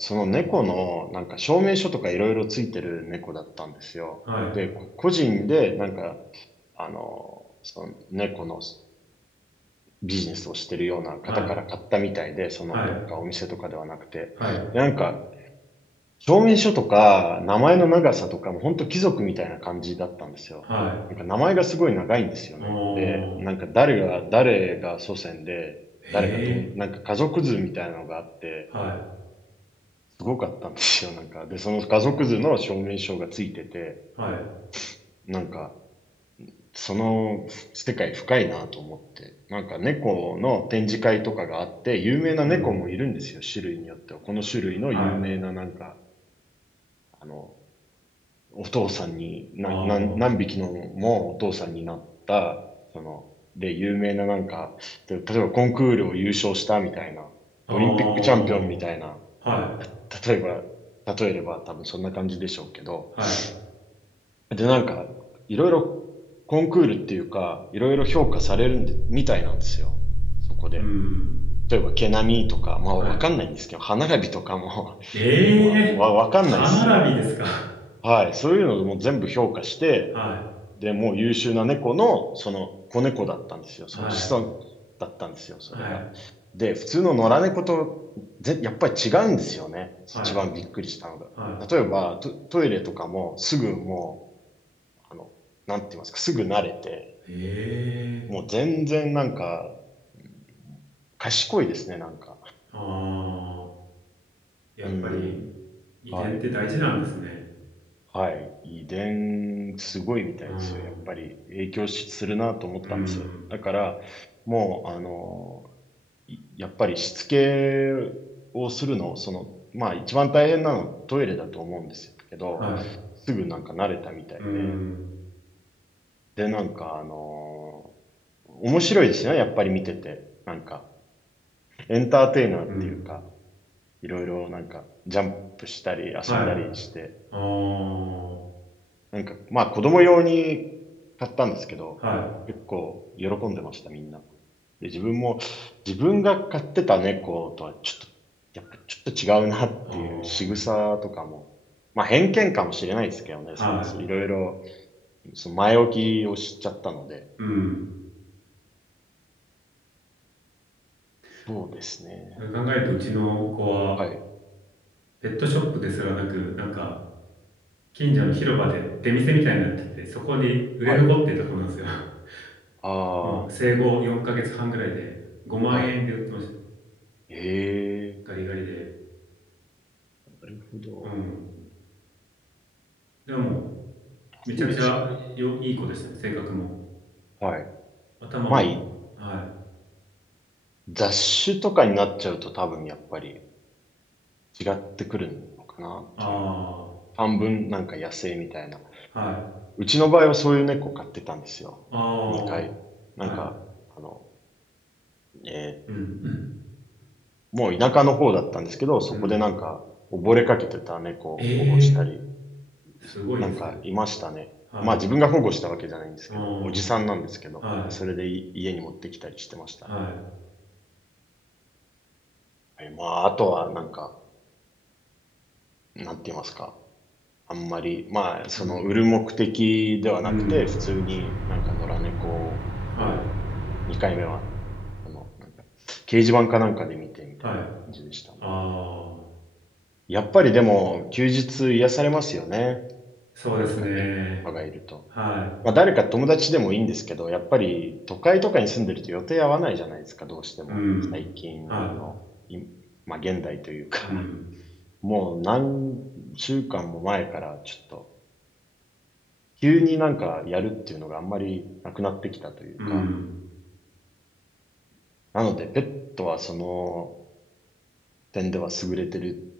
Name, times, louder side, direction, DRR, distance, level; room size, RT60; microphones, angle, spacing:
voice 1, 0.0-4.2 4.5-4.7 5.0-6.4 6.8-7.3 7.8-8.7 10.0-12.8 13.1-15.2 16.2-20.6 21.2-25.7 26.1-28.7 30.2-33.9 34.7-34.9 35.3-35.7 36.7-45.9 47.2-47.5 48.5-52.0 52.3-52.6 52.9-53.2 53.6-57.3 57.7-57.9 58.2-59.2 60.1-60.6 61.1-63.5 64.5-65.1 65.5-65.9 66.5-69.9 70.6-70.8 71.7-75.2 75.5-77.0 78.0-80.1 80.8-84.5 85.0-87.9 88.4-91.3 91.7-94.1 95.1-95.2 95.7-97.0 98.3-99.7 100.7-100.8 101.2-102.2 104.8-105.5 106.1-106.4 108.1-113.2 113.5-115.6 116.3-118.1 118.5-119.5 119.7-122.1 122.3-122.6 123.3-124.8 126.4-127.8 128.5-130.2 130.5-130.8 131.9-133.2 134.0-135.3 135.6-137.1 139.1-140.6 141.2-142.0 142.7-144.2 144.8-148.0 149.1-151.4 152.0-154.8 155.3-157.2 161.5-162.4 164.0-164.2 170.9-171.0 172.8-173.5 175.7-175.9 177.3-178.2 180.4-181.1 184.6-185.0 187.4-187.7 188.5-188.8 190.9-193.3 194.6-195.4 195.8-196.0 197.2-199.1 199.8-201.8 202.3-202.7 203.2-203.5 204.0-204.1 205.4-205.7 207.5-209.8 210.1-212.2 213.0-214.5 214.8-217.6 217.9-219.7 222.8-224.1 226.0-226.7 227.5-232.6 233.0-233.2 233.9-234.4 235.1-235.2 235.9-237.3 238.0-238.4 240.1-242.8 243.5-243.7 244.4-245.0 245.6-250.8 251.1-252.1 252.5-252.6 253.1-254.2 255.0-258.0 259.6-263.0 265.3-265.9 266.2-267.1 268.3-269.3, equal, 5° left, 9 dB, 0.5 m, -24 dB
voice 2, 20.6-21.0 22.6-23.4 26.0-26.6 28.7-29.0 34.2-34.4 42.4-42.7 44.4-44.5 44.9-45.1 49.6-50.2 57.7-58.6 59.4-59.7 63.1-63.4 70.8-71.3 73.0-73.2 75.1-76.0 76.4-77.7 80.1-80.4 83.9-84.3 85.7-86.0 90.1-90.3 91.3-91.6 97.3-98.3 102.7-103.7 104.8-105.3 106.0-107.4 110.4-111.0 112.8-113.4 122.6-122.8 124.4-125.0 132.7-132.9 136.3-136.6 137.3-138.4 142.0-142.2 149.9-150.5 153.5-153.9 157.4-157.8 161.2-161.5 162.4-164.0 165.2-166.9 167.9-172.5 173.2-175.1 175.5-176.5 178.3-178.8 181.0-181.6 183.3-183.6 184.5-186.7 188.2-188.7 189.2-189.5 196.2-196.9 199.1-199.4 201.9-202.6 203.2-203.4 205.9-206.4 209.1-209.3 211.4-212.0 213.0-213.7 214.7-214.9 216.3-216.9 217.6-217.9 219.8-220.1 228.6-228.8 230.2-230.6 232.9-233.2 237.4-237.6 238.4-239.2 243.4-244.4 245.1-245.5 250.7-251.2 251.7-251.9 254.0-254.4 262.8-263.3, equal, 65° right, -1 dB, 2.4 m, -25 dB
sound 1, 68.0-73.2, equal, 80° left, 1.7 m, -19 dB
sound 2, 230.2-235.2, right 1 dB, 85° right, 1.8 m, -29 dB
11.5 x 4.7 x 5.4 m, 1.1 s
head